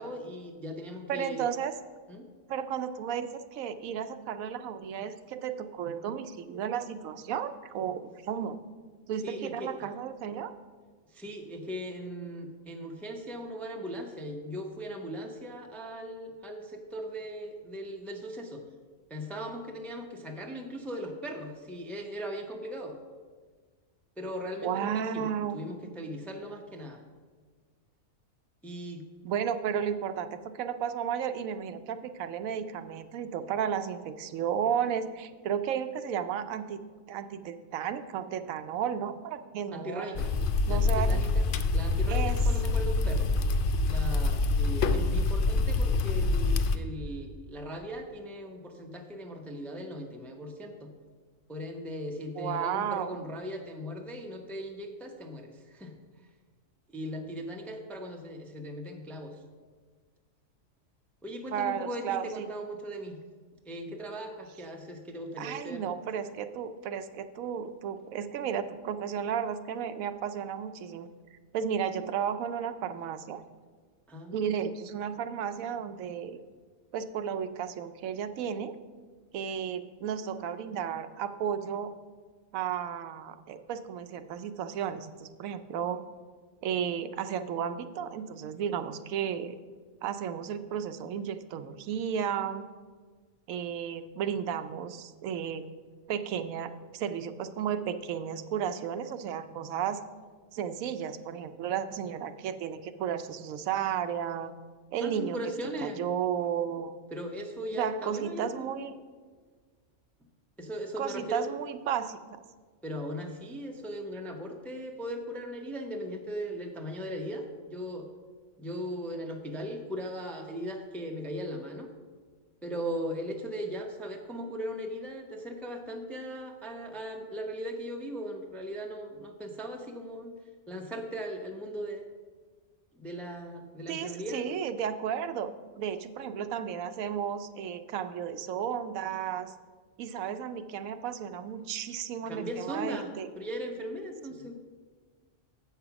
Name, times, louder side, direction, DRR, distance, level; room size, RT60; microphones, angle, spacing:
voice 1, 0.0-1.4 2.1-2.3 9.2-9.9 11.1-18.6 19.1-23.0 24.2-27.0 28.6-29.1 39.7-40.3 40.7-41.5 41.7-43.3 43.9-50.9 51.5-55.9 56.9-59.4 61.2-63.2 63.6-65.8 74.1-74.5 105.0-106.0 107.1-108.7 110.6-111.4 112.8-118.1 118.6-121.9 122.6-130.3 130.7-132.0 132.9-134.6 142.3-143.1 143.4-144.6, equal, ahead, 3 dB, 0.5 m, -38 dB
voice 2, 1.1-1.8 2.5-8.6 9.1-10.6 24.6-25.6 29.2-36.8 37.1-40.1 40.7-41.2 42.1-42.4 43.0-43.1 52.4-53.2 61.5-62.5 65.4-73.4 74.3-76.4 76.9-78.8 79.3-81.9 82.5-86.0 86.6-89.5 90.0-92.6 93.5-95.6 96.1-100.0 100.5-104.5 104.9-105.4 105.8-107.0 107.7-109.0 111.0-112.4 133.9-139.5 140.0-143.3, right 8 dB, 80° right, 11 dB, 1.0 m, -33 dB
sound 1, 40.2-46.8, left 3 dB, 70° left, 0.5 m, -26 dB
8.2 x 5.7 x 5.8 m, 1.5 s
omnidirectional pair, 1.4 m